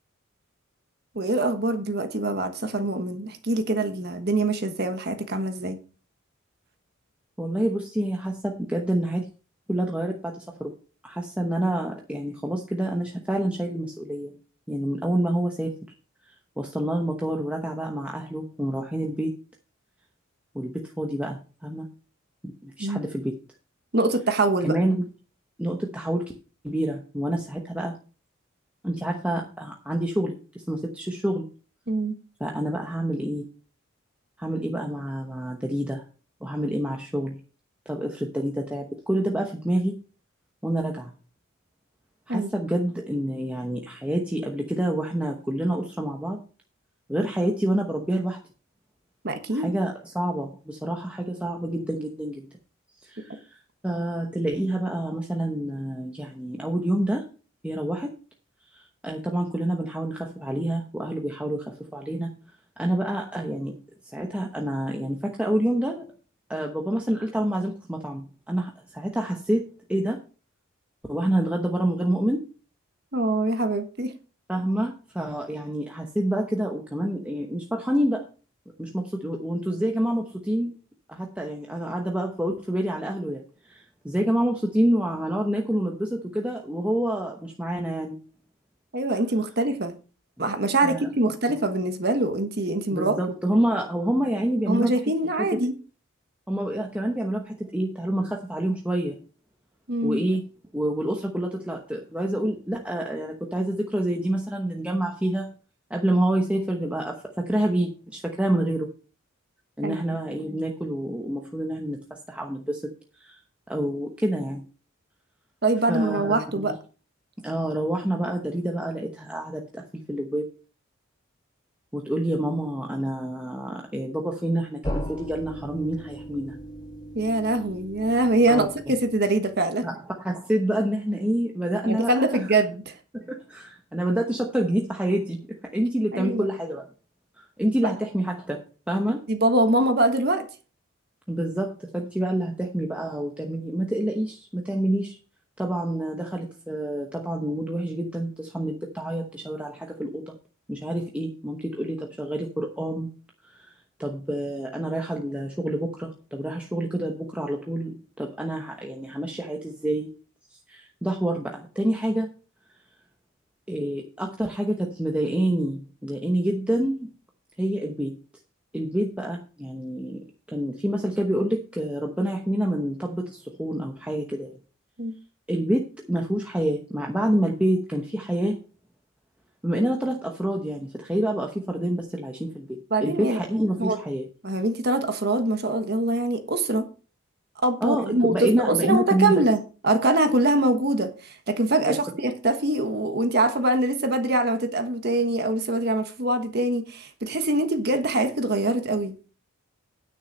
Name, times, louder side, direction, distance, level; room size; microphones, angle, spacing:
voice 1, 1.1-5.8 22.8-23.0 23.9-24.7 31.9-32.1 42.3-42.5 49.2-49.7 73.1-74.1 88.9-89.9 90.4-93.2 94.7-95.7 99.9-100.2 109.8-110.0 115.6-116.7 127.1-129.8 131.8-132.9 136.1-136.5 139.3-140.5 175.0-175.1 182.9-183.4 183.8-184.0 184.4-186.9 187.6-189.6 189.8-199.1, right 2 dB, 50° right, 1.3 m, -23 dB
voice 2, 7.4-9.3 9.7-10.7 11.0-14.4 14.7-15.8 16.3-19.3 20.5-21.9 22.4-23.4 24.6-25.1 25.6-26.3 26.6-28.0 28.8-30.4 30.7-31.5 32.4-33.5 34.4-36.0 36.4-37.4 37.9-40.0 40.6-41.1 42.3-46.4 47.1-48.4 49.5-52.4 53.0-57.2 57.6-58.1 58.7-62.3 62.8-63.8 64.1-66.1 66.5-69.6 69.9-70.2 71.1-72.4 74.5-78.2 78.8-80.7 81.1-88.2 90.8-91.1 92.9-94.9 95.4-95.6 96.5-99.2 100.0-100.4 100.7-105.5 105.9-108.9 109.8-112.9 113.2-113.4 113.7-114.6 115.9-116.8 117.4-120.5 121.9-126.6 128.5-128.7 129.8-132.5 133.1-136.9 137.4-138.6 138.9-139.2 141.3-145.2 145.6-150.4 150.7-153.1 153.4-153.7 154.0-160.1 160.5-162.3 163.7-167.1 167.6-168.2 168.7-170.2 170.5-174.6 175.5-178.6 179.6-184.3 187.8-189.4 191.8-191.9, right 1 dB, 5° right, 1.0 m, -27 dB
sound 1, 124.8-129.5, equal, 20° left, 1.3 m, -37 dB
9.7 x 6.4 x 5.3 m
head